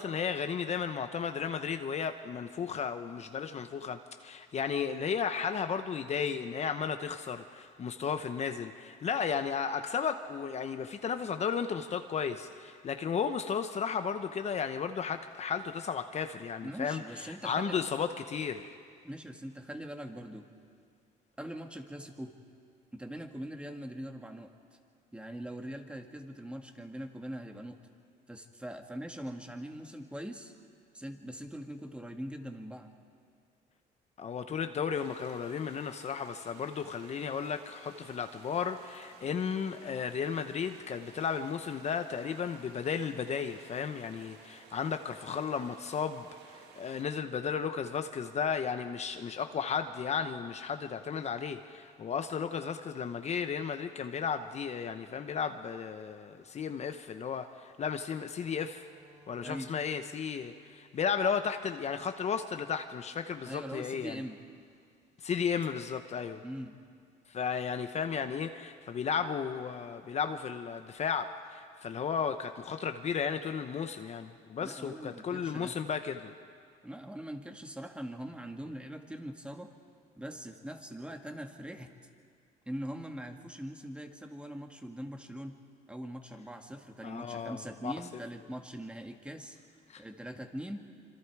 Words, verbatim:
ان هي غريمي دايما معتمد ريال مدريد وهي منفوخه، او مش بلاش منفوخه، يعني اللي هي حالها برضو يضايق ان هي عماله تخسر ومستواها في النازل. لا يعني اكسبك ويعني يبقى في تنافس على الدوري وانت مستواك كويس، لكن وهو مستواه الصراحه برضو كده يعني برضو حاجة- حالته تصعب على الكافر يعني فاهم، ماشي بس انت عنده خلي اصابات كتير. ماشي بس انت خلي بالك برضو قبل ماتش الكلاسيكو انت بينك وبين ريال مدريد اربع نقط، يعني لو الريال كانت كسبت الماتش كان بينك وبينها هيبقى نقطة. فس- ف- فماشي هما مش عاملين موسم كويس، بس انت بس انتوا الاتنين كنتوا قريبين جدا من بعض. هو طول الدوري هم كانوا قريبين مننا الصراحه، بس برضو خليني اقول لك حط في الاعتبار ان آه، ريال مدريد كانت بتلعب الموسم ده تقريبا ببدايل البدايل فاهم يعني. عندك كارفخال لما اتصاب آه، نزل بداله لوكاس فاسكيز، ده يعني مش مش اقوى حد يعني، ومش حد تعتمد عليه. هو اصلا لوكاس فاسكيز لما جه ريال مدريد كان بيلعب دي يعني فاهم، بيلعب سي ام اف اللي هو، لا مش سي سي دي اف، ولا مش عارف ايوه اسمها ايه، سي بيلعب اللي هو تحت ال- يعني خط الوسط اللي تحت، مش فاكر ايوه بالظبط اللي هو هي سي ايه دي يعني. ام. سي دي ام بالظبط ايوه. امم فيعني فاهم يعني ايه، فبيلعبوا آه، بيلعبوا في الدفاع، فاللي هو كانت مخاطره كبيره يعني طول الموسم يعني، لا وبس هو انا ما وكانت كل انكرش ده، الموسم بقى كده. لا هو انا ما انكرش الصراحة ان هم عندهم لعيبة كتير متصابة، بس في نفس الوقت انا فرحت ان هم ما عرفوش الموسم ده يكسبوا ولا ماتش قدام برشلونة. اول ماتش اربعة صفر، تاني ماتش خمسة اه اتنين، اربعة صفر. تالت ماتش النهائي الكاس تلاتة اتنين.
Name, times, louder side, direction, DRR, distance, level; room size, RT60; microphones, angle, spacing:
voice 1, 0.0-18.7 34.2-58.8 59.3-64.2 65.2-66.4 67.3-76.3 87.0-87.9 89.9-90.0, left 6 dB, 40° left, 8 dB, 0.9 m, -34 dB
voice 2, 16.6-17.8 19.0-20.5 21.4-22.3 22.9-24.5 25.1-27.8 28.3-30.5 30.9-32.9 59.4-59.7 63.5-64.4 66.4-66.8 74.6-75.8 76.8-79.7 80.2-81.9 82.7-85.6 85.9-89.6 90.0-90.9, equal, 5° right, 4 dB, 1.8 m, -42 dB
sound 1, 34.9-47.0, right 5 dB, 80° right, 2.3 m, -55 dB
Bowed string instrument, 57.8-62.0, right 1 dB, 40° right, 4.6 m, -60 dB
26.0 x 26.0 x 4.7 m, 2.2 s
cardioid pair, 110°, 17 cm